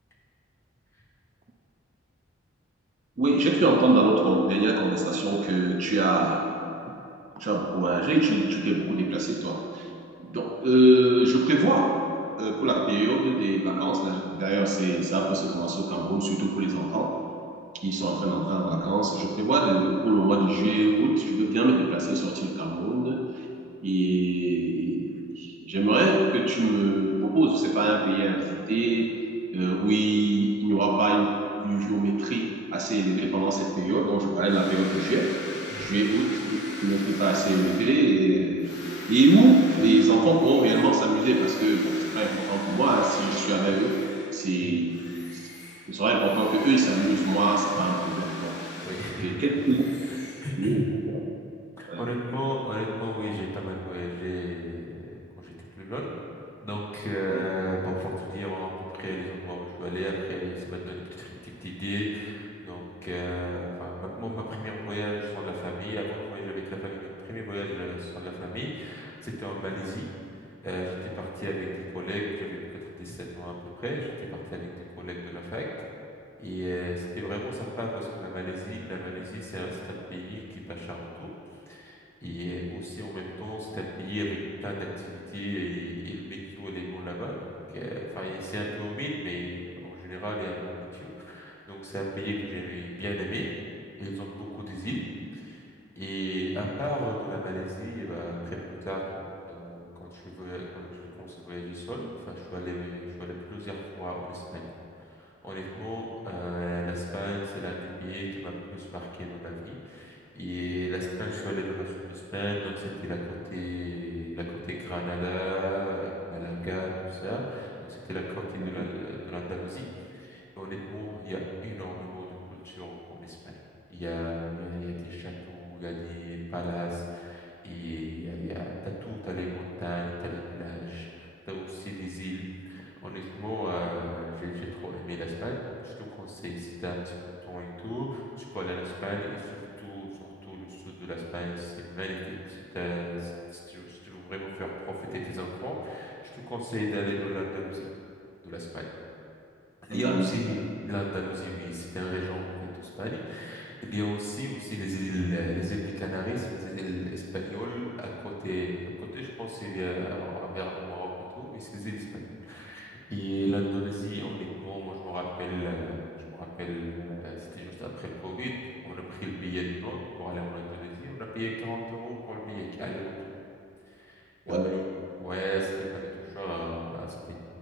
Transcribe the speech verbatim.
Oui, j'ai cru entendre dans notre dernière conversation que tu as, tu as voyagé, tu, tu t'es beaucoup déplacé, toi. Donc, euh, je prévois euh, pour la période des vacances, là, d'ailleurs, c'est, ça peut se commencer au Cameroun, surtout pour les enfants qui sont en train d'entrer en vacances. Je prévois de- pour le mois de juillet, août, je veux bien me déplacer, sortir du Cameroun. Et j'aimerais que tu me proposes, je sais pas, un pays à visiter, euh, où il il n'y aura pas une pluviométrie assez élevée pendant cette période. Donc, je parlais de la période de juillet, juillet, août, qui n'est pas assez élevée. Et, et où les enfants pourront réellement s'amuser parce que bon, c'est pas important pour moi, hein, si je suis avec eux, c'est, ce sera important que eux ils s'amusent, moi, c'est pas un problème. Donc, et quel pays mieux pour, euh, Honnêtement, honnêtement, oui, j'ai pas mal voyagé quand j'étais plus jeune. Donc, euh, bon, pour te dire à peu près les endroits où je veux aller, après, ça va te donner une petite, petite idée. Donc, euh, enfin, ma, mon- ma première voyage sans la famille, avant de voyager avec la famille, mon premier voyage euh, sans la famille, c'était en Malaisie. Euh, j'étais parti avec des collègues, j'avais peut-être dix-sept ans à peu près, j'étais parti avec des collègues de la fac. Et euh, c'était vraiment sympa parce que la Malaisie, la Malaisie, c'est un, c'est un pays qui est pas cher du tout. Et aussi en même temps, c'est un pays avec plein d'activités et, et le météo elle est bon là-bas. Donc, euh, enfin, c'est un peu humide, mais en général, il y a un bon météo. Donc c'est un pays que j'ai bien aimé. Ils ont beaucoup des îles. Et à part euh, de la Malaisie, eh ben, après plus tard, euh, quand je suis voya- quand je commencé à voyager seul, enfin, je suis allé, je suis allé plusieurs fois en Espagne. Honnêtement, euh, l'Espagne, c'est l'un des pays qui m'a le plus marqué dans ma vie. Et l'Espagne, je suis allé dans le sud de l'Espagne, donc c'était la côté, la côté Granada, Malaga, tout ça. Donc c'était la côté de la- de l'Andalousie. Et honnêtement, il y a énormément de culture en Espagne. Il y a, il y a des châteaux, il y a des palaces, et il y a, il y a- t'as tout, t'as les montagnes, t'as les plages, t'as aussi des îles. Honnêtement, euh, j'ai j'ai trop aimé l'Espagne. Je te conseille, si t'as un petit peu de temps et tout, tu peux aller en Espagne, et surtout, surtout le sud de l'Espagne, c'est magnifique. Si, t'as- si tu, si tu veux vraiment faire profiter tes enfants, je te conseille d'aller dans l'Andalousie de l'Espagne. Il y a aussi Andalousie. l'Andalousie, oui, c'est une région en fait, d'Espagne. Il y a aussi, aussi les îles, les îles des Canaries, les îles espagnoles, à côté, à côté je pense qu'il y a vers le Maroc et tout, mais c'est les îles espagnoles. Et l'Indonésie, honnêtement, moi je me rappelle, euh, je me rappelle, euh, c'était juste après le Covid, on a pris le billet de Londres pour aller en Indonésie, on a payé quarante euros pour le billet aller-retour. Et Ouais. honnêtement, ouais, c'était pas du tout cher à, à ce prix.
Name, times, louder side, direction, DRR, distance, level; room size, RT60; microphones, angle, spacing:
voice 1, 3.2-6.4 7.4-9.9 10.2-11.9 12.4-17.2 17.8-23.2 23.8-29.1 29.5-31.3 31.6-35.3 35.8-38.7 39.1-44.0 44.3-45.0 45.9-48.6 49.2-50.1 50.6-50.8 51.9-52.0 57.3-57.4 118.6-118.7 149.9-150.4 174.5-174.8, right 2 dB, 40° right, 2 dB, 0.4 m, -23 dB
sound 1, 34.4-44.5 44.9-50.9, left 2 dB, 60° left, 1.1 m, -40 dB
voice 2, 48.8-49.6 49.9-50.9 51.8-55.1 55.4-56.1 56.6-70.1 70.6-75.7 76.4-81.3 81.7-93.5 94.0-95.1 95.3-95.6 96.0-104.6 105.1-123.5 123.9-137.1 137.5-147.9 148.4-148.9 149.8-168.6 168.8-173.1 173.9-174.9 175.2-177.3, equal, 15° left, -3 dB, 1.1 m, -35 dB
9.4 x 4.2 x 5.0 m, 2.6 s
head